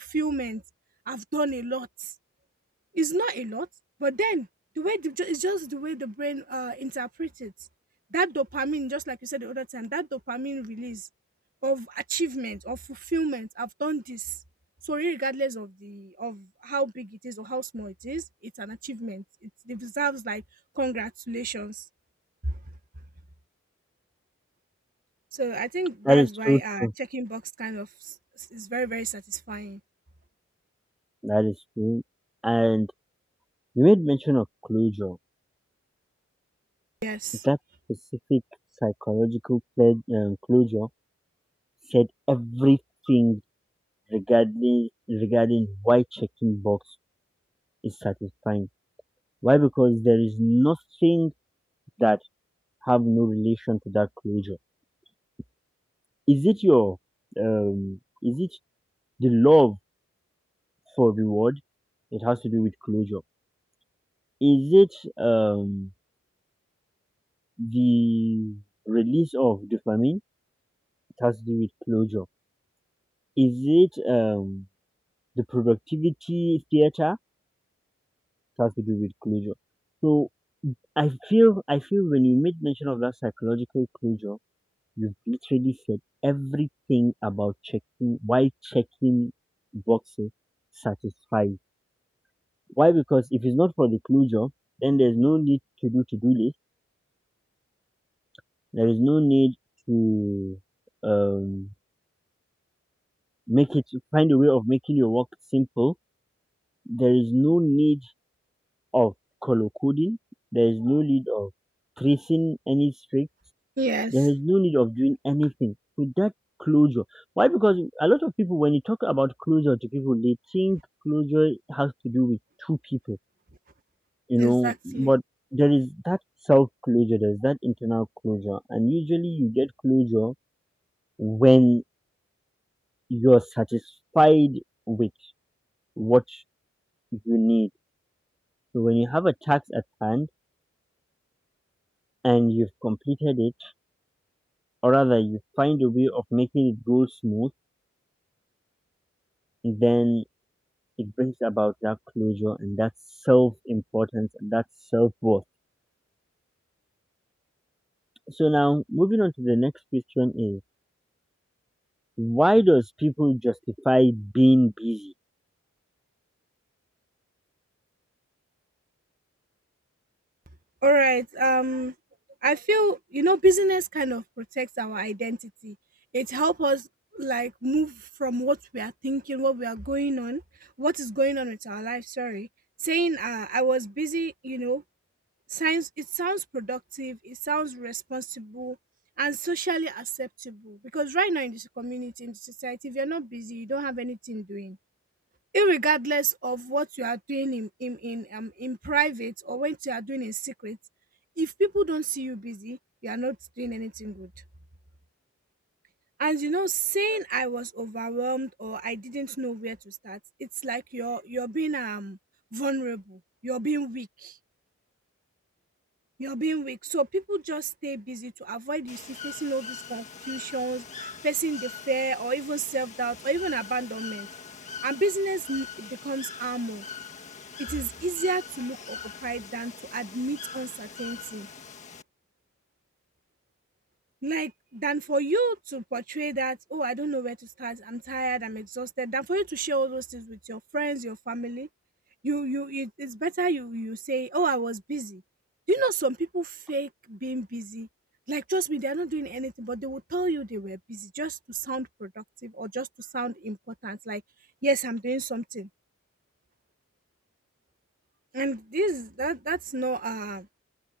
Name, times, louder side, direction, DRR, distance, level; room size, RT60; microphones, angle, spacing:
voice 1, 0.1-0.6 1.1-1.9 2.9-3.7 4.0-4.5 4.8-7.5 8.1-11.0 11.6-14.3 14.9-18.2 18.6-19.2 19.7-20.4 20.8-21.8 25.3-28.1 28.5-29.8 37.0-37.4 113.8-114.2 124.4-125.1 170.8-171.9 172.4-175.4 175.6-175.8 176.1-176.9 177.1-180.4 180.8-182.5 182.8-184.8 185.5-188.8 189.2-194.8 195.5-200.8 201.4-204.3 206.2-212.2 212.5-214.3 216.2-224.3 224.8-226.8 227.6-231.5 234.2-241.7 242.2-245.2 245.7-247.9 248.3-252.9 253.1-254.2 254.6-255.7 258.3-260.5, right 2 dB, 40° right, 1.7 m, -29 dB
voice 2, 26.1-26.9 31.2-32.0 32.4-32.9 33.8-35.2 37.4-37.6 38.3-38.4 38.8-40.9 41.9-42.8 43.0-43.4 44.1-47.0 47.8-48.7 49.4-51.3 52.0-52.2 52.8-54.6 56.3-57.0 57.4-58.5 59.2-59.8 60.9-61.6 62.1-63.2 64.4-65.9 67.6-68.6 68.9-70.2 71.2-72.3 73.4-74.6 75.4-77.2 78.6-79.5 80.0-80.3 80.6-84.4 85.0-89.3 89.7-90.3 90.8-91.6 92.8-94.5 94.8-96.5 98.7-99.5 99.9-100.6 101.0-101.7 103.5-105.3 105.5-105.9 106.9-108.1 108.9-109.1 109.4-110.2 110.5-111.5 112.0-113.3 114.1-116.3 116.6-120.8 121.1-123.2 124.3-125.2 125.5-126.2 126.4-130.3 131.2-131.8 133.1-135.3 136.0-136.4 137.3-137.7 138.7-140.3 142.2-143.7 144.8-147.5 149.6-150.2 151.0-152.9 153.2-154.6 154.9-155.4 158.3-160.6 162.2-163.6 163.8-165.1, equal, ahead, 0.3 m, -22 dB
Bird / Water, 218.9-232.0, left 6 dB, 35° left, 1.7 m, -42 dB
open air
head